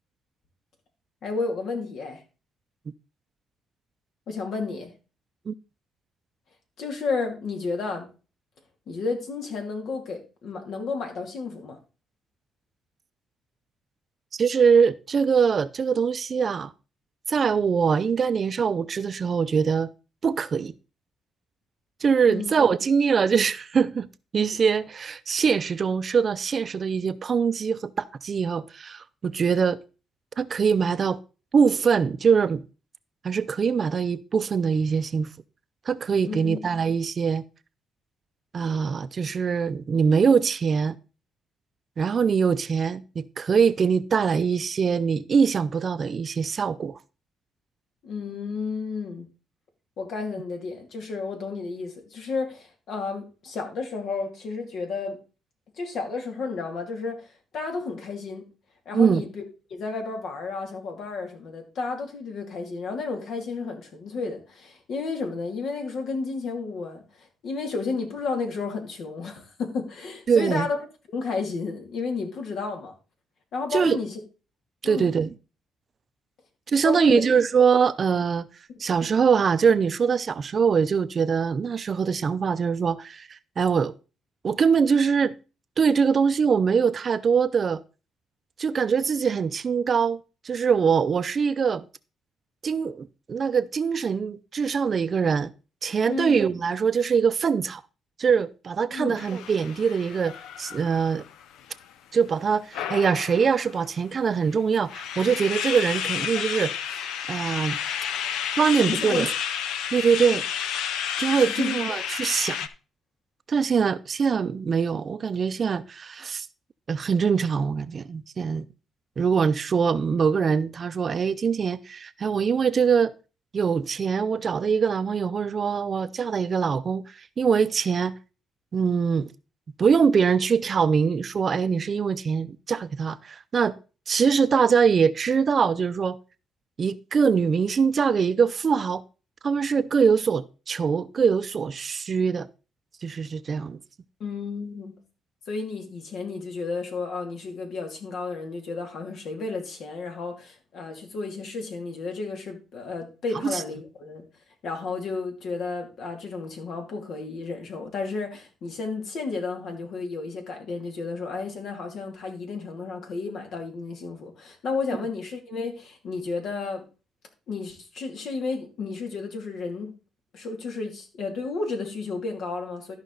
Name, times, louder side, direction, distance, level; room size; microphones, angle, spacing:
voice 1, 1.2-2.2 4.3-4.9 6.8-8.1 8.9-11.8 22.3-22.5 36.2-36.6 48.0-49.3 50.0-55.2 55.8-58.4 58.9-59.4 59.7-70.8 71.1-72.9 73.5-74.2 74.8-75.1 76.8-77.3 78.7-78.8 96.1-96.4 98.9-99.2 108.8-109.3 111.5-111.7 144.2-145.0 145.5-154.3 154.6-166.8 167.5-169.9 170.3-172.9, left 4 dB, 70° left, 2.6 m, -32 dB
voice 2, 14.3-16.7 17.3-19.9 20.2-20.7 22.0-24.1 24.3-29.8 30.4-31.2 31.5-32.6 33.2-35.3 35.9-37.4 38.5-41.0 42.0-47.0 58.9-59.2 70.3-70.7 73.7-74.0 74.8-75.3 76.7-78.5 78.8-83.9 84.4-85.4 85.8-87.8 88.6-90.2 90.4-91.8 92.6-95.5 95.8-97.8 98.2-101.2 102.1-106.9 107.3-107.8 108.6-109.3 109.9-110.4 111.2-112.6 113.5-116.5 116.9-118.7 119.2-123.1 123.5-127.0 127.4-128.1 128.7-129.3 129.8-133.8 134.1-136.2 136.8-139.0 139.4-142.5 143.0-143.8 153.4-153.6, right 6 dB, 45° right, 0.6 m, -23 dB
sound 1, 99.2-101.8 102.7-103.9 104.5-104.6 104.9-112.7, left 9 dB, 85° left, 0.6 m, -31 dB
13.0 x 5.3 x 3.9 m
cardioid pair, 90°, 0 cm